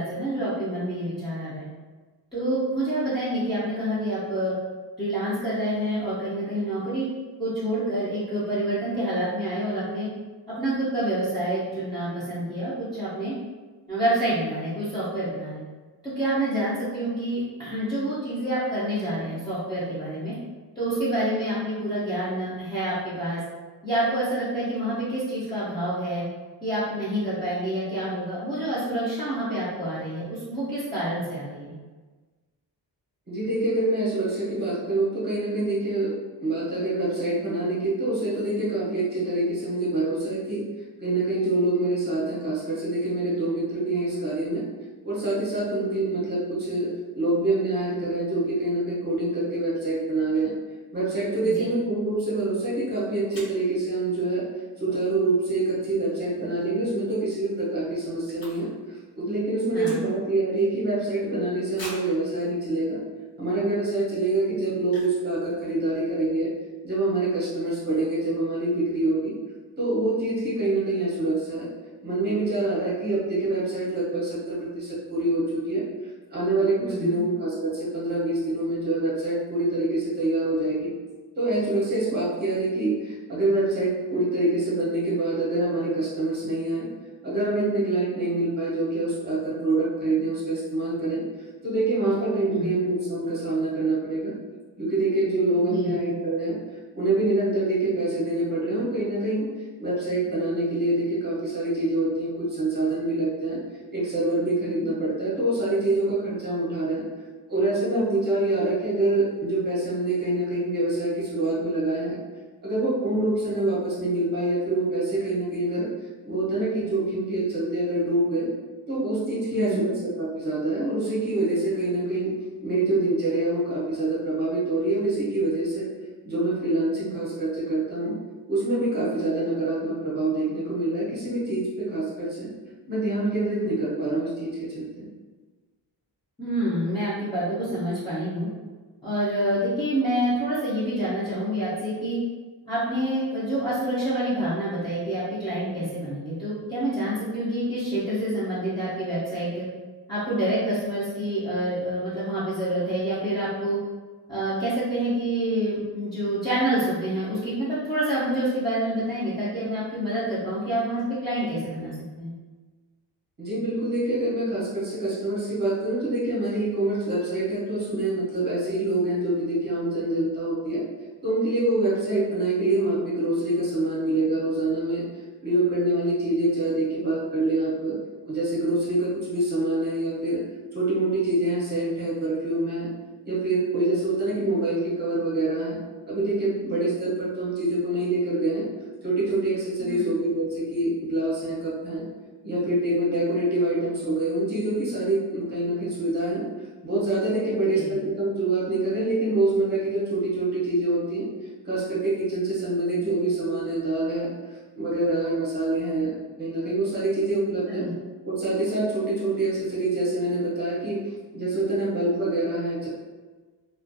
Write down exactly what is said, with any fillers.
से ना जो आपके मन में ये विचार आ रहा है। तो मुझे आप बताएँगे कि आपने कहा कि आप फ्रीलांस कर रहे हैं और कहीं न कहीं नौकरी को छोड़कर एक परिवर्तन के हालात में आए और आपने अपना खुद का व्यवसाय चुनना पसंद किया। कुछ आपने वेबसाइट बना रहे हैं, कोई सॉफ्टवेयर बना रहे हैं। तो क्या मैं जान सकती हूँ कि जो वो चीज़ें आप करने जा रहे हैं सॉफ्टवेयर के बारे में, तो उसके बारे में आपने पूरा ज्ञान है आपके पास? या आपको ऐसा लगता है कि वहाँ पे किस चीज़ का अभाव है कि आप नहीं कर पाएँगे या क्या होगा? वो जो असुरक्षा वहाँ पे आपको आ रही है, उस वो किस कारण से आ रही है? जी देखिए, अगर मैं सुरक्षा की बात करूँ तो कहीं न कहीं देखिए, बात अगर वेबसाइट बनाने की तो उसे तो देखिए काफ़ी अच्छे तरीके से मुझे भरोसा है कि कहीं न कहीं जो लोग मेरे साथ हैं, ख़ासकर से देखिए मेरे दो मित्र भी हैं इस कार्य में, और साथ ही साथ उनके मतलब कुछ लोग भी हमने हायर करे हैं जो कि कहीं न कहीं कोडिंग करके वेबसाइट बना रहे हैं। वेबसाइट पे देखिए जी। हमें पूर्ण रूप से भरोसा है कि काफ़ी अच्छे तरीके से हम जो है सुचारू रूप से एक अच्छी वेबसाइट बना लेंगे, उसमें तो किसी भी प्रकार की समस्या नहीं है। उस लेकिन उसमें देखिए हाँ। बात ये आ रही है कि वेबसाइट बनाने से हमारा व्यवसाय नहीं चलेगा। हमारा व्यवसाय चलेगा कि जब लोग उस पे आकर खरीदारी करेंगे, जब हमारे कस्टमर्स बढ़ेंगे, जब हमारी बिक्री होगी, तो वो चीज़ की कहीं न कहीं असुरक्षा है। मन में विचार आ रहा है कि अब देखिए वेबसाइट लगभग सत्तर प्रतिशत पूरी हो चुकी है। आने वाले कुछ हुँ, दिनों हुँ। में ख़ासकर से पंद्रह बीस दिनों में जो है वेबसाइट पूरी तरीके से तैयार हो जाएगी। तो असुरक्षा इस बात की आ रही है कि अगर वेबसाइट पूरी तरीके से बनने के बाद अगर हमारे कस्टमर्स नहीं आए, अगर हमें इतने क्लाइंट नहीं मिल पाए जो कि उस पे आकर प्रोडक्ट खरीदें, उसका इस्तेमाल करें, तो देखिए वहाँ पर कहीं न कहीं हुँ। हमें नुकसान का सामना करना पड़ेगा। क्योंकि देखिए जो लोग हमने जी। हायर कर रहे हैं, उन्हें भी निरंतर देखिए पैसे देने पड़ रहे हैं, और कहीं न कहीं वेबसाइट बनाने के लिए देखिए काफ़ी सारी चीज़ें होती हैं, कुछ संसाधन भी लगते हैं, एक सर्वर भी खरीदना पड़ता है, तो वो सारी चीज़ों का खर्चा हम उठा रहे हैं। और ऐसे में अब विचार ये आ रहा है कि अगर जो पैसे हमने कहीं न कहीं व्यवसाय की शुरुआत में लगाया है, अगर वो पूर्ण रूप से हमें वापस नहीं मिल पाए, या फिर वो पैसे कहीं न कहीं अगर वो होता है ना कि जोखिम के चलते अगर डूब गए, तो उस चीज़ की हुँ। असुरक्षा काफ़ी ज़्यादा है, और उसी की वजह से कहीं न कहीं मेरी जो दिनचर्या है वो काफ़ी ज़्यादा प्रभावित हो रही है, और इसी की वजह से जो मैं फ्रीलांसिंग ख़ासकर से करता हूँ, उसमें भी काफ़ी ज़्यादा नकारात्मक प्रभाव देखने को मिल रहा है। किसी भी चीज़ पे ख़ासकर से मैं ध्यान केंद्रित नहीं कर पा रहा हूँ इस चीज़ के चलते। हुँ, मैं आपकी बातों को समझ पाई हूँ और अ, देखिए मैं थोड़ा-सा ये भी जानना चाहूँगी आपसे कि आपने अ, जो असुरक्षा वाली भावना बताई कि आपके क्लाइंट कैसे बनेंगे, तो क्या मैं जान सकती हूँ कि ये किस क्षेत्र से संबंधित है आपकी वेबसाइट? आपको डायरेक्ट कस्टमर्स की अ अ, मतलब वहाँ पे ज़रूरत है या फिर आपको अ, कह सकते हैं कि उम, जो चैनल्स होते हैं उसकी मतलब थोड़ा-सा आप मुझे उसके बारे में बताएँगे ताकि अब मैं आपकी मदद कर पाऊँ कि आप वहाँ पे क्लाइंट कैसे बना सकते हैं? जी, बिल्कुल देखिए, अगर मैं ख़ासकर से कस्टमर्स की बात करूँ तो देखिए हमारी ई-कॉमर्स वेबसाइट है, तो उसमें मतलब ऐसे ही लोग हैं जो कि देखिए आम जन जनता होती है। तो उनके लिए वो वेबसाइट बनाई गई है, वहाँ पे ग्रोसरी का सामान मिलेगा, रोज़ाना में प्रयोग करने वाली चीज़ें, चाहे देखिए बात कर लें आप, जैसे ग्रोसरी का कुछ भी सामान है, या फिर छोटी-मोटी चीज़ें हैं, सेंट है, परफ्यूम है, या फिर कोई जैसे होता है ना कि मोबाइल के कवर वग़ैरह हैं। अभी देखिए बड़े स्तर पर तो हम चीज़ों को नहीं लेकर गए हैं, छोटी-छोटी एक्सेसरीज़ हुँ। हो गई जैसे कि ग्लास हैं, कप हैं, या फिर टेबल डेकोरेटिव आइटम्स हो गए, उन चीज़ों की सारी उम, कहीं न कहीं सुविधाएँ हैं। बहुत ज़्यादा देखिए बड़े जी। स्तर पे तो हम शुरुआत नहीं कर रहे हैं, लेकिन रोज़मर्रा की जो छोटी-छोटी चीज़ें होती हैं, ख़ास करके किचन से संबंधित जो भी सामान है, दाल है वग़ैरह है, मसाले हैं, कहीं न कहीं वो सारी चीज़ें उपलब्ध हैं। समझी। और साथ ही साथ छोटी-छोटी एक्सेसरीज़ जैसे मैंने बताया कि जैसे होता है ना बल्ब वग़ैरह हैं,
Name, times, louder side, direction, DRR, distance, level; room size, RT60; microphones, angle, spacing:
voice 1, 0.0-1.7 2.3-4.5 5.0-7.1 7.4-10.1 10.6-13.3 13.9-15.6 16.0-20.3 20.8-23.4 23.8-26.2 26.6-31.7 51.4-51.6 59.7-60.1 76.8-77.3 92.5-92.7 95.7-95.9 119.5-119.9 136.4-138.5 139.0-142.2 142.7-149.7 150.1-153.8 154.3-162.3 189.8-190.0 197.5-197.9 207.7-207.9, right 1 dB, 10° left, -12 dB, 0.5 m, -27 dB
voice 2, 33.3-36.1 36.4-40.7 41.0-44.6 45.0-46.9 47.1-50.5 50.9-54.4 54.8-58.7 59.1-63.0 63.4-66.5 66.8-69.3 69.8-71.7 72.0-75.8 76.3-80.9 81.4-86.9 87.2-91.2 91.6-94.4 94.8-96.6 97.0-99.5 99.8-103.6 103.9-107.0 107.5-112.2 112.6-115.9 116.2-118.5 118.9-122.3 122.6-125.9 126.2-128.2 128.5-132.5 132.9-135.1 163.4-170.8 171.2-175.0 175.4-178.0 178.3-180.4 180.7-182.9 183.2-185.8 186.1-188.7 189.0-192.0 192.4-196.4 196.8-201.3 201.6-204.3 204.7-206.1 206.4-207.9 208.2-211.0 211.3-212.9, right 2 dB, 25° right, -7 dB, 0.8 m, -25 dB
sound 1, 53.3-53.7 56.6-56.9 57.2-57.3 57.4-58.9 59.2-60.4 60.9-61.0 61.7-62.2 62.9-63.0 63.5-63.7 64.8-65.3 65.6-65.7 65.8-66.2, left 1 dB, 75° left, 1.1 m, -43 dB
2.4 x 2.2 x 2.6 m, 1.3 s
wide cardioid pair, 170°, 43 cm